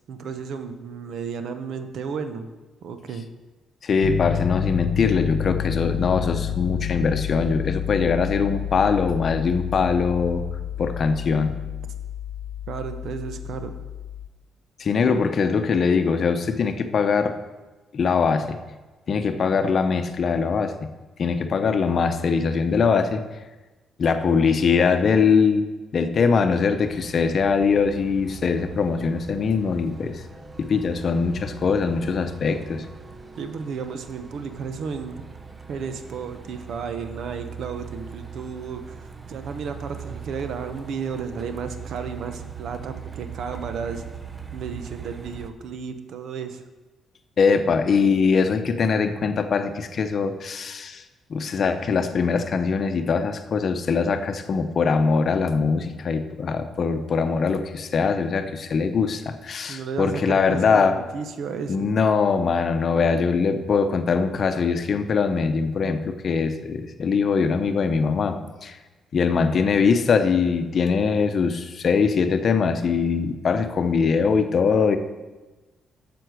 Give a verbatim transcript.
Un proceso medianamente bueno. Ok. Sí, parce, no, sin mentirle, yo creo que eso, no, eso es mucha inversión. Yo- eso puede llegar a ser un palo o más de un palo por canción. Claro, entonces es caro. Sí, negro, porque es lo que le digo, o sea, usted tiene que pagar la base, tiene que pagar la mezcla de la base, tiene que pagar la masterización de la base, la publicidad del, del tema, a no ser de que usted sea Dios y usted se promocione usted mismo y pues, y pilla, son muchas cosas, muchos aspectos. Sí, porque digamos, también publicar eso en, en Spotify, en iCloud, en YouTube. Ya también aparte, si quiere grabar un video, le sale más caro y más plata porque cámaras, medición del videoclip, todo eso. Epa, y eso hay que tener en cuenta, aparte que es que eso, usted sabe que las primeras canciones y todas esas cosas, usted las saca es como por amor a la música y por, por, por amor a lo que usted hace, o sea, que a usted le gusta. No le da Porque la como más verdad, beneficio a eso. no, mano, no vea, yo le puedo contar un caso, y es que hay un pelado en Medellín, por ejemplo, que es, es el hijo de un amigo de mi mamá, y el man tiene vistas y tiene sus seis, siete temas, y parece con video y todo,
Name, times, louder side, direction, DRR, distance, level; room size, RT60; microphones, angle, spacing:
voice 1, 0.1-2.5 2.8-3.3 12.7-13.7 33.4-35.2 35.7-44.0 44.5-46.6 59.7-61.9, right 6 dB, 70° right, 9 dB, 0.8 m, -33 dB
voice 2, 3.8-10.5 10.8-11.6 14.8-17.4 17.9-18.6 19.1-20.9 21.2-23.2 24.0-25.6 25.9-30.2 30.6-32.9 47.4-51.0 51.3-61.0 61.7-68.8 69.1-75.0, left 5 dB, 50° left, 8 dB, 0.8 m, -22 dB
Piano, 4.0-14.3, left 9 dB, 70° left, 0.4 m, -29 dB
Truck, 26.8-45.5, right 7 dB, 25° right, 0.7 m, -40 dB
7.9 x 6.9 x 6.3 m, 1.2 s
cardioid pair, 90°, 0 cm